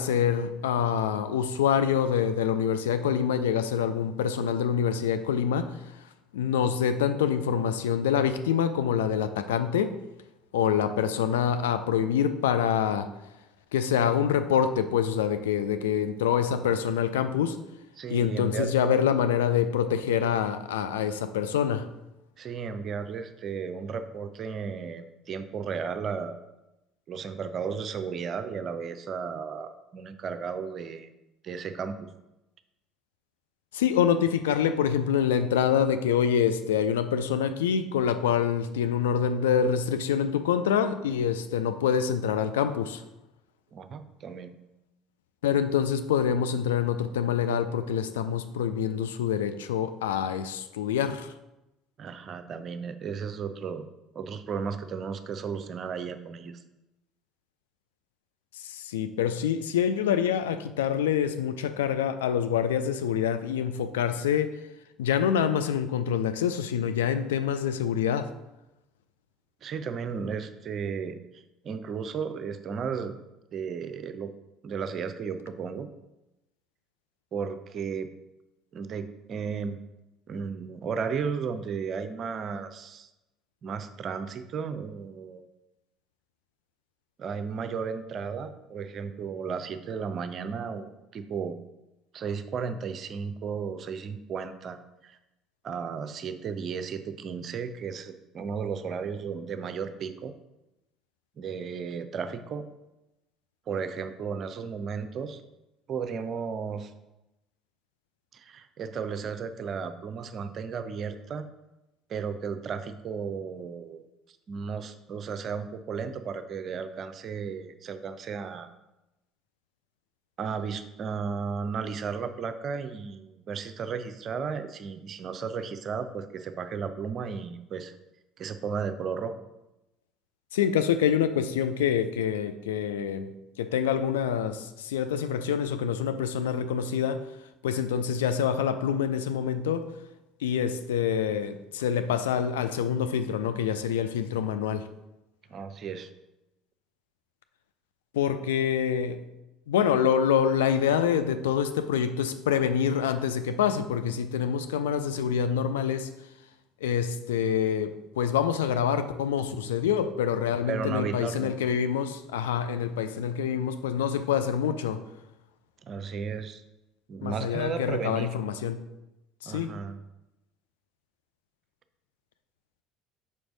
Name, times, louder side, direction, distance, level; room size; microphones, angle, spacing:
voice 1, 0.0-5.8 6.3-10.0 10.5-13.1 13.7-17.6 18.1-21.9 33.7-43.0 45.4-51.3 58.6-64.5 65.0-68.3 130.5-133.3 133.6-137.2 137.6-139.9 140.4-144.9 148.1-149.2 149.7-156.1 156.8-165.0 167.2-168.8 169.4-169.7, left 8 dB, 70° left, 0.3 m, -26 dB
voice 2, 18.0-18.7 22.4-26.4 27.1-31.1 31.4-32.0 43.7-44.5 52.0-53.9 54.1-56.5 69.6-71.2 71.6-73.1 73.5-74.3 74.6-75.9 77.3-78.1 78.7-79.8 80.3-83.1 83.6-85.4 87.2-91.6 92.1-95.2 95.6-100.3 101.4-102.7 103.7-105.4 105.9-106.9 108.3-111.5 112.1-114.0 114.5-118.7 120.4-127.9 128.4-129.3 145.5-146.1 160.6-161.5 165.9-166.6 167.1-168.3 169.5-170.0, right 6 dB, 40° right, 0.5 m, -34 dB
5.8 x 4.6 x 3.9 m
figure-of-eight pair, 60°, 0 cm